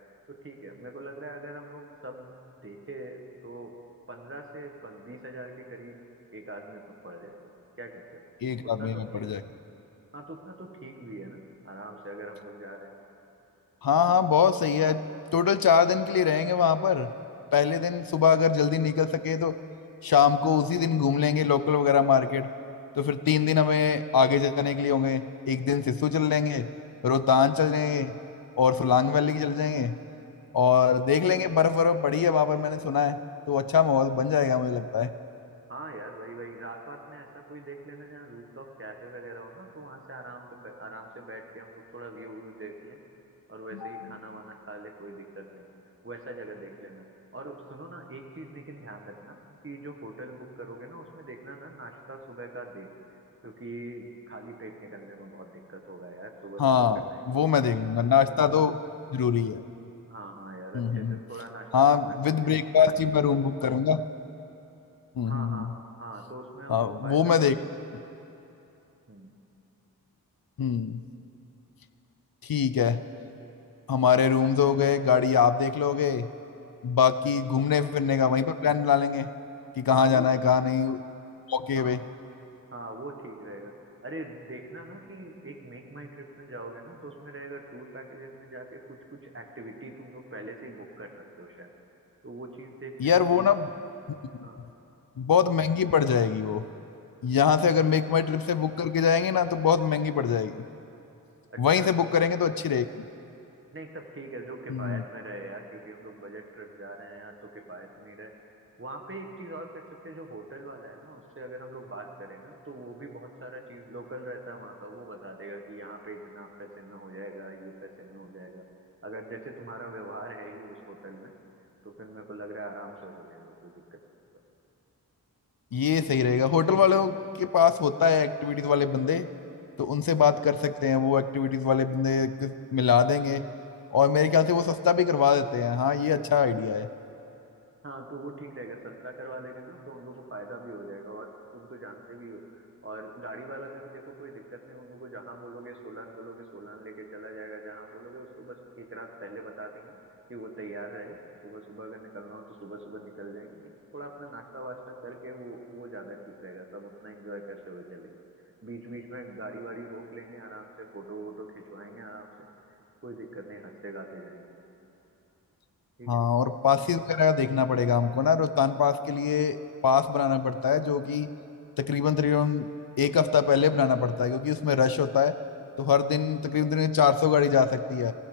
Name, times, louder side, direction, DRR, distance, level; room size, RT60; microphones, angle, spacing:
voice 1, 0.3-2.3 2.6-3.7 4.1-6.1 6.3-7.5 7.8-8.2 8.6-9.2 10.1-12.9 35.7-43.0 43.5-45.7 46.0-52.9 53.4-57.2 60.1-62.0 62.2-62.8 65.2-67.7 69.1-69.3 77.2-77.4 79.9-80.3 81.7-81.9 82.7-91.7 92.2-93.4 94.4-94.6 101.5-102.1 103.7-108.3 108.8-118.6 119.0-121.3 121.8-124.0 137.8-150.0 150.3-158.2 158.6-162.5 163.0-164.6 166.0-166.2, right 2 dB, 35° right, 3 dB, 1.4 m, -42 dB
voice 2, 8.4-9.4 13.8-15.0 15.3-17.1 17.5-19.6 20.0-22.5 23.0-26.7 27.0-28.2 28.6-29.9 30.5-33.2 33.5-35.1 56.6-57.0 57.3-58.8 59.1-59.6 60.7-61.2 61.7-64.0 65.2-65.7 66.7-67.6 70.6-71.0 72.4-73.0 73.9-76.3 76.8-79.3 79.8-81.0 81.5-82.0 93.0-93.7 95.2-96.6 97.2-100.6 101.6-103.0 104.7-105.0 125.7-129.3 129.8-133.4 133.9-136.9 166.1-169.6 169.8-171.3 171.8-172.7 173.0-175.3 175.8-178.1, left 7 dB, 70° left, 12 dB, 0.5 m, -23 dB
16.0 x 16.0 x 5.1 m, 2.9 s
wide cardioid pair, 60°, 37 cm